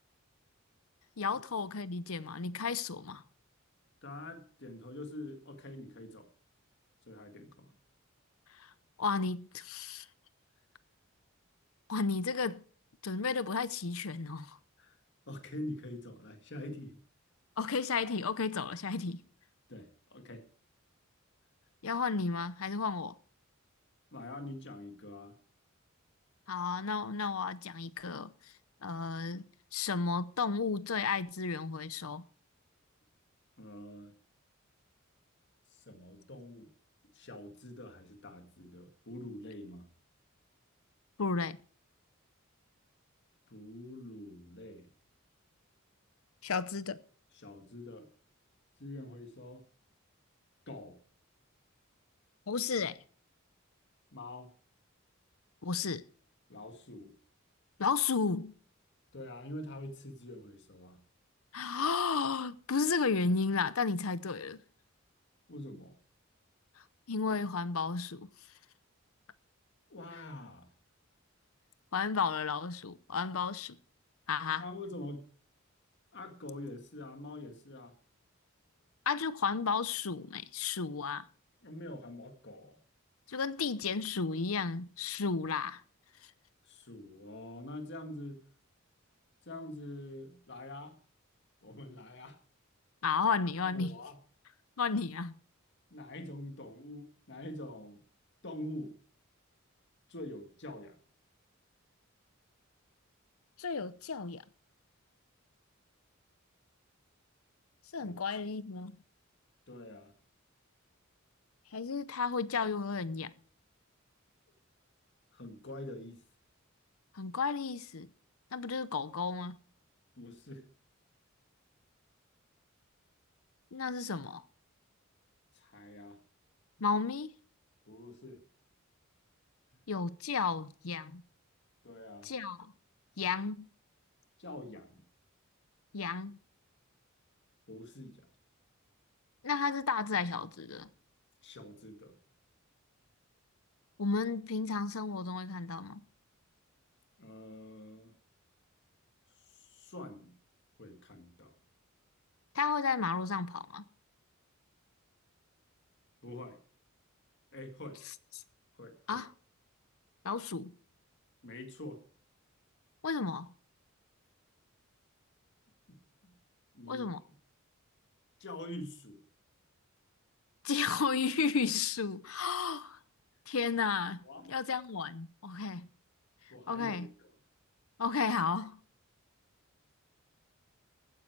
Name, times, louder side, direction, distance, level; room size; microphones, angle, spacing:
voice 1, 1.2-3.2 8.6-8.7 9.0-10.1 11.9-12.6 13.0-14.6 17.6-19.2 21.8-23.2 26.5-28.3 28.8-29.5 29.7-32.3 41.2-41.6 46.4-47.0 52.5-53.0 55.6-56.0 57.8-58.5 61.5-64.6 67.1-68.3 71.9-73.8 74.3-74.6 79.1-81.3 83.3-85.8 93.0-93.9 94.8-95.4 103.6-104.4 107.9-109.0 111.7-113.3 117.1-118.1 118.5-119.6 123.7-124.4 126.8-127.3 129.9-131.2 132.2-132.7 133.2-133.7 135.9-136.4 139.4-140.9 144.0-146.0 152.5-153.8 159.1-159.3 160.2-160.7 163.0-163.5 166.9-167.2 170.6-173.0 173.5-174.2 174.5-175.9 176.7-177.1 178.0-178.8, left 5 dB, 90° left, 0.8 m, -33 dB
voice 2, 4.0-6.3 7.0-7.7 14.8-15.0 15.3-17.0 19.7-20.5 24.1-25.3 33.6-34.1 35.7-36.7 37.1-39.9 43.5-44.9 47.3-48.1 48.8-49.6 50.7-51.0 54.1-54.5 56.5-57.1 59.1-61.0 65.5-66.0 69.9-70.7 74.6-75.3 76.1-77.9 81.6-82.8 86.6-88.4 89.4-91.0 91.6-92.4 93.6-94.2 95.9-98.0 98.4-99.0 100.1-101.0 108.0-108.2 109.7-110.1 115.3-116.2 120.2-120.6 125.5-126.2 127.9-128.4 131.8-132.3 134.4-135.0 137.7-138.3 141.4-142.2 147.2-148.1 149.5-150.4 150.8-151.6 156.2-156.6 157.5-158.0 158.8-159.2 161.4-162.0 165.9-166.0 166.2-166.4 166.7-167.1 168.4-169.2 174.2-174.5 176.5-177.3, left 1 dB, 55° left, 2.0 m, -45 dB
15.0 x 9.7 x 4.7 m
head